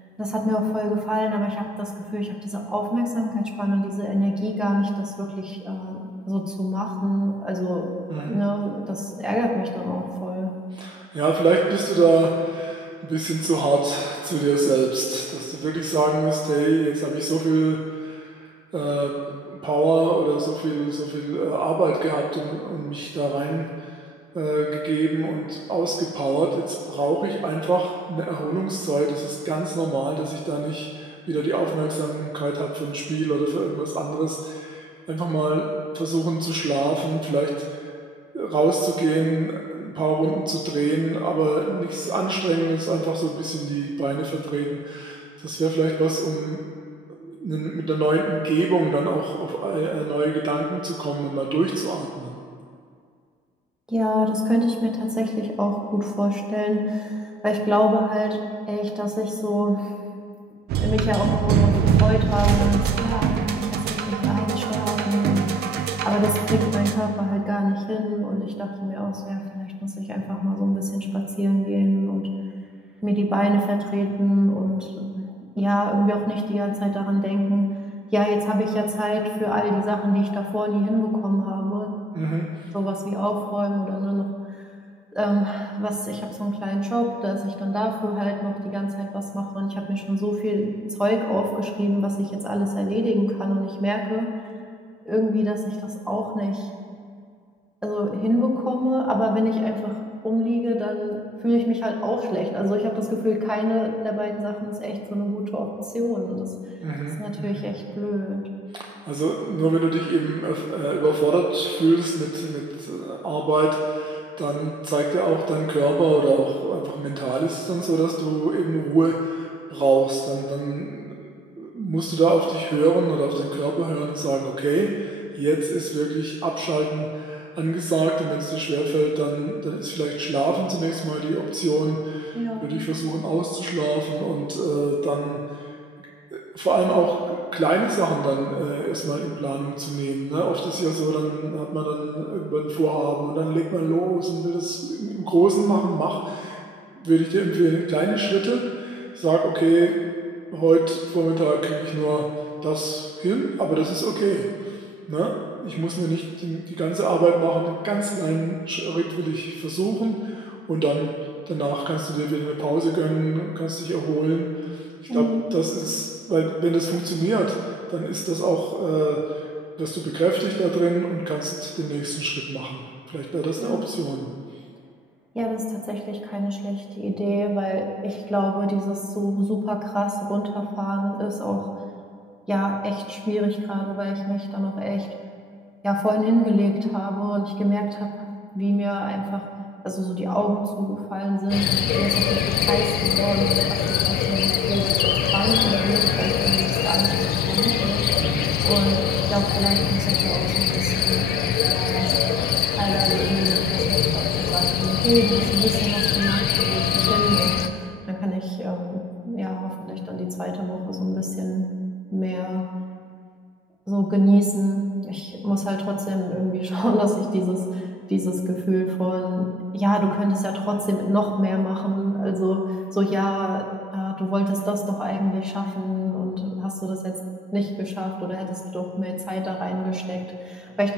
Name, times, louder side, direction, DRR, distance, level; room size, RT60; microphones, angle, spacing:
voice 1, 0.2-6.0 6.3-7.8 8.3-10.5 53.9-58.4 58.7-60.0 60.8-72.3 73.0-77.7 78.1-81.9 82.7-84.6 85.1-94.3 95.0-96.7 97.8-105.7 105.9-106.5 107.2-108.4 132.3-132.7 165.1-165.4 173.6-173.9 175.3-181.7 182.5-185.1 185.8-188.2 188.5-189.4 189.8-201.3 201.6-202.1 202.7-211.7 212.1-212.6 213.9-219.5 219.7-223.6 223.9-227.1 227.5-230.9, equal, 5° right, 0 dB, 1.4 m, -25 dB
voice 2, 8.1-8.4 10.7-24.0 24.3-35.7 35.9-37.9 38.3-46.6 47.1-52.4 82.1-82.7 106.8-107.6 108.8-121.3 121.6-135.8 136.3-146.6 146.9-149.9 150.5-155.3 155.6-161.1 161.5-164.9 165.1-165.3 165.5-169.5 169.8-174.3 198.2-198.5, right 3 dB, 25° right, 0 dB, 0.7 m, -24 dB
sound 1, 60.7-66.9, right 7 dB, 70° right, 0.6 m, -23 dB
sound 2, 191.5-207.7, left 10 dB, 65° left, 0.5 m, -22 dB
15.0 x 6.7 x 2.9 m, 2.1 s
cardioid pair, 110°, 17 cm